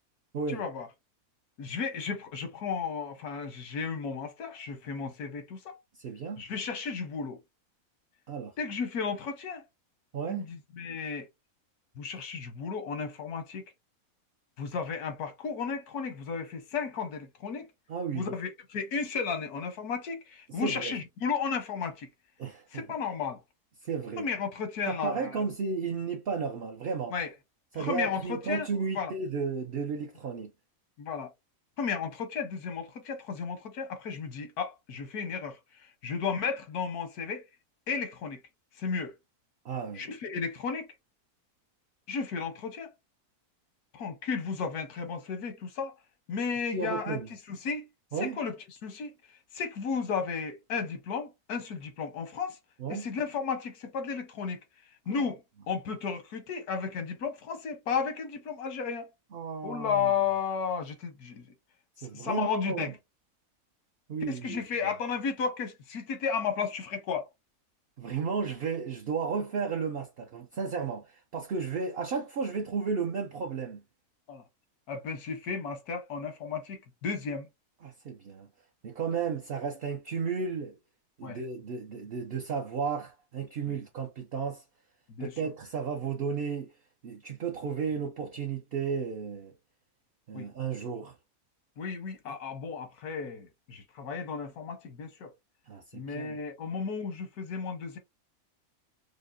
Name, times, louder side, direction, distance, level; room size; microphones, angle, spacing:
voice 1, 0.5-0.9 1.6-5.8 6.4-7.4 8.6-9.6 10.3-11.3 12.0-13.6 14.6-17.7 18.1-22.1 22.7-23.4 24.2-25.4 27.1-27.3 27.7-28.7 28.9-29.1 31.0-31.3 31.8-37.4 37.9-38.4 38.8-39.1 39.9-40.9 42.1-42.9 43.9-45.9 46.3-47.9 48.2-48.5 48.8-49.2 49.5-52.6 52.9-54.6 55.1-59.1 59.6-61.5 62.0-62.9 64.3-67.3 74.3-74.4 74.9-77.5 79.6-79.8 81.2-81.4 83.7-83.8 85.1-85.4 90.3-90.5 91.8-95.3 95.9-98.0, left 6 dB, 85° left, 1.5 m, -34 dB
voice 2, 5.9-6.4 8.3-8.5 10.1-10.5 17.9-18.3 20.6-21.0 22.4-22.8 23.8-24.3 24.9-27.1 27.7-30.5 39.6-40.1 46.7-47.3 48.1-48.4 52.8-53.1 55.1-55.3 59.3-60.1 62.0-62.9 64.1-64.6 68.0-73.8 77.8-78.5 78.8-80.8 81.2-84.6 85.2-86.7 87.0-89.5 90.3-91.2 95.7-96.4, right 5 dB, 55° right, 0.7 m, -33 dB
5.0 x 2.1 x 2.5 m
omnidirectional pair, 1.6 m